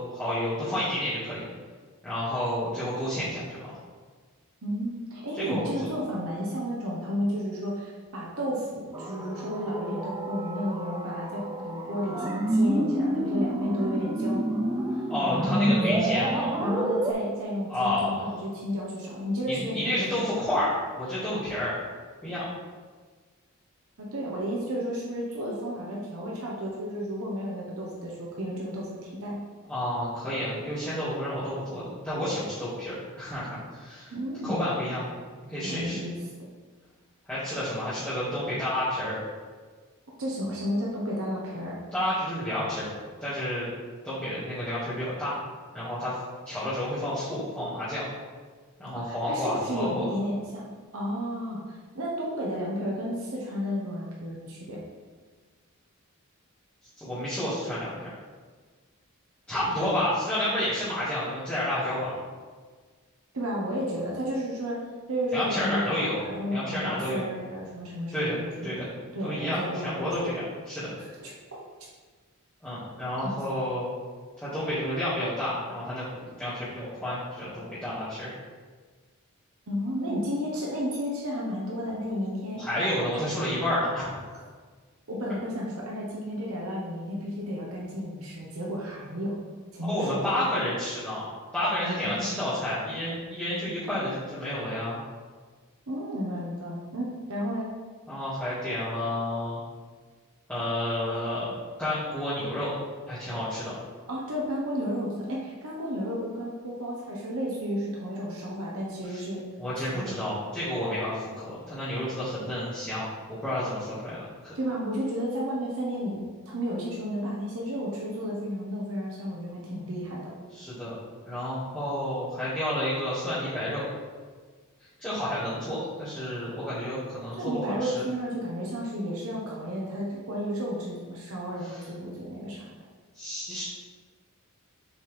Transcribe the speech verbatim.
蚝油，多放一点点就可以，然后最后多芡一下就好了。嗯，哎，那这个我会做。你这个做法蛮像那种他们就是说把豆腐，就是说稍微老一点豆腐放点那个油，把它在那个锅里先煎一下，它不是两边都有点焦黄嘛，然哦，它那个后，预煎哈。然后呢再再用青椒，啊，哦，就青椒去烧。你这个是用你你那个是豆腐块儿，我这豆腐皮儿不一样。啊，对呀，我的意思就是说，是不是做的方法跟调味差不多？就是说，如果没有那个豆腐的时候，可以用这个豆腐替代。啊，可以啊，因为鲜豆腐不是用豆腐做的，但我喜欢吃豆腐皮儿，口感不一样，可以试一试。有意思。还吃了什么？还吃了个东北大拉皮儿。这什么什么叫东北大辣皮儿？大拉皮就是凉皮儿嘛，但是东北的那个凉皮儿比较大，然后它调的时候会放醋、放麻酱，然后黄瓜、它是不是有一点胡萝卜。点像？哦，那东北的凉皮儿跟四川的那种凉皮儿有什么区别？我没吃过四川凉皮儿，差不多吧。四川凉皮儿也是麻酱，蘸点辣椒吧。对吧？我也觉得，它就是说，就是说凉皮儿哪儿都有，凉皮儿，然后那凉皮儿哪儿都有。麻丝儿什么什么什对的，么的，是吧？对的，对，都一样，我也觉得全国都这样。是的。嗯，然后它东北就是量比较大，然后它那凉皮儿比较宽，叫东北大拉皮儿。嗯，那你今天吃，那你今天吃的还蛮多的，那你明天，还有呢，我才说了一半儿呢。我本来都想说，哎呀，今天这点量，你明天必须得要干净饮食，结果还有，前哦，面我们说不完。八个人吃呢，八个人才点了七道菜，一人一人就一筷子就就没有了呀。嗯，有道理有道理。嗯，然后呢？然后还点了呃干锅牛肉，还挺好吃的。哦，这个干锅牛肉我知道，哎，干锅牛肉跟干锅包菜是类似于是同一种烧法，但其实是我真不知道，这个我没法复刻。它那牛肉做的很嫩很香，我不知道它怎么做出来的。可对吧？我就觉得在外面饭店里，他们有些时候能把那些肉吃做的非常嫩、非常香，我觉得还挺厉害的。是的，然后还要了一个蒜泥白肉，这好像能做，但是我感觉可能做蒜泥白肉不好吃。听上去感觉像是也是要考验它关于肉质怎么烧，然后最后就那个啥的。其实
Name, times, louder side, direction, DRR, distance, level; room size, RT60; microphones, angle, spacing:
voice 1, 0.0-1.4 2.0-3.8 5.4-5.9 15.1-16.4 17.7-18.3 19.4-21.8 22.2-22.4 29.7-34.1 34.4-35.1 35.5-36.0 37.3-39.2 41.9-42.9 43.2-43.7 44.0-45.3 45.7-46.1 46.5-48.0 48.8-50.0 57.0-58.1 59.5-62.1 65.3-66.2 66.5-67.2 68.1-68.9 69.2-70.9 72.6-73.9 74.4-78.3 82.6-84.1 89.8-91.2 91.5-95.0 98.1-99.6 100.5-101.5 101.8-102.7 103.1-103.7 109.1-109.2 109.6-114.5 120.5-120.9 121.2-123.8 125.0-128.0 133.1-133.6, left 1 dB, 5° left, -14 dB, 1.8 m, -30 dB
voice 2, 4.6-14.8 15.4-15.8 16.6-20.5 24.1-29.4 34.1-34.7 35.6-36.1 40.2-41.8 48.9-50.6 50.9-54.8 59.8-60.0 63.3-68.7 69.1-70.1 71.2-71.3 73.2-73.3 79.7-82.7 84.3-84.4 85.1-89.4 89.7-90.3 91.8-92.4 95.9-97.7 104.1-109.4 109.8-110.1 114.5-120.3 127.4-132.7, equal, 65° right, -4 dB, 1.0 m, -32 dB
sound 1, 8.9-17.1, right 1 dB, 15° right, 0.4 m, -29 dB
7.2 x 4.3 x 3.4 m, 1.5 s
head